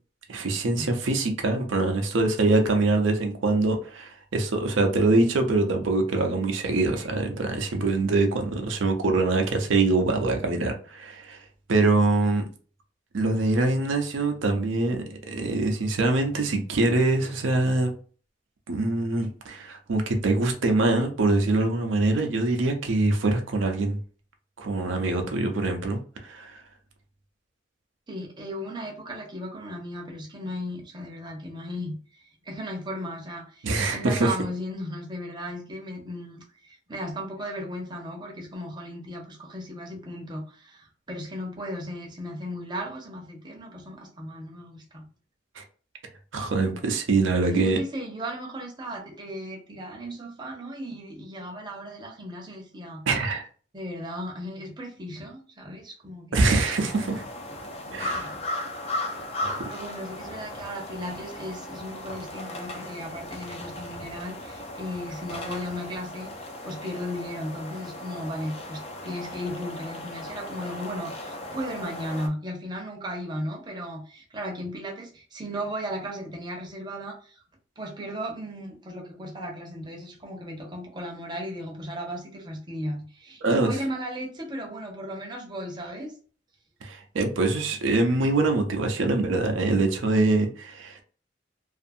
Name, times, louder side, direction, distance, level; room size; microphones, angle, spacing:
voice 1, 0.3-11.4 11.7-12.5 13.1-17.9 18.7-24.0 24.6-26.6 33.6-34.3 45.6-45.7 46.3-47.8 53.1-53.5 56.3-57.2 57.9-58.3 59.4-59.6 83.4-83.7 86.8-91.0, right 2 dB, 85° right, 0.6 m, -24 dB
voice 2, 28.1-45.0 47.5-53.0 53.7-56.4 57.8-58.4 59.6-77.4 77.8-86.1, equal, 25° right, 0.7 m, -36 dB
sound 1, 56.3-72.3, left 1 dB, 35° left, 0.5 m, -37 dB
2.5 x 2.4 x 2.6 m
head